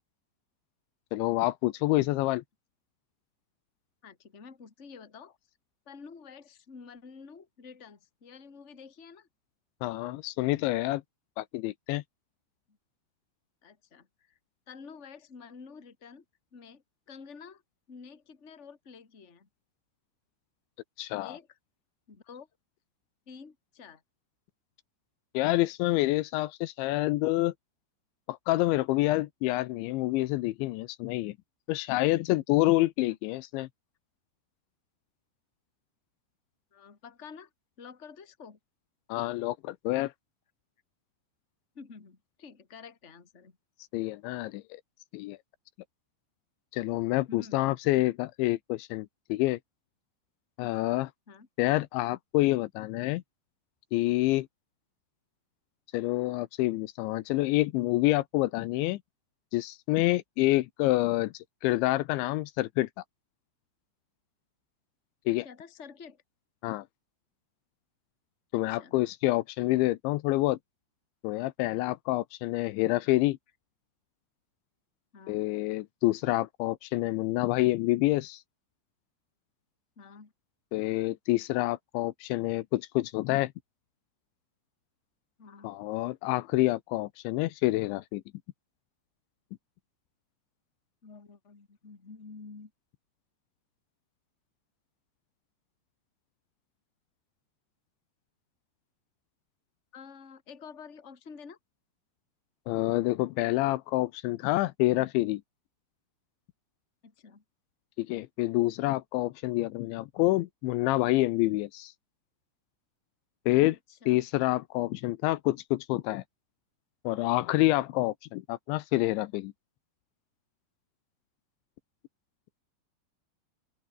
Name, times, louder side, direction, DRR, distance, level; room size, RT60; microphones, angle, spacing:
voice 1, 1.1-2.4 9.8-11.0 11.4-12.0 21.0-21.4 25.3-27.5 28.3-31.4 31.7-33.7 39.1-40.1 43.9-44.8 45.1-45.4 46.7-49.6 50.6-51.1 51.6-53.2 53.9-54.5 55.9-59.0 59.5-62.9 65.3-65.5 66.6-66.9 68.5-70.6 71.2-73.4 75.3-78.4 80.7-83.5 85.6-88.2 102.7-105.4 108.0-111.9 113.5-113.8 114.1-116.2 117.0-119.5, left 18 dB, 80° left, 3.0 m, -27 dB
voice 2, 4.0-5.6 5.9-9.3 12.7-12.8 13.6-14.4 14.7-16.2 16.5-17.6 17.9-19.5 21.2-21.6 22.1-22.5 23.3-24.0 36.7-37.5 37.8-38.6 41.7-43.6 47.3-47.6 51.3-51.5 65.4-66.2 68.5-69.0 75.1-75.4 80.0-80.3 85.4-85.8 91.0-92.7 99.9-101.6 107.0-107.4 113.9-114.2, left 5 dB, 20° left, 2.0 m, -49 dB
open air
omnidirectional pair, 5.4 m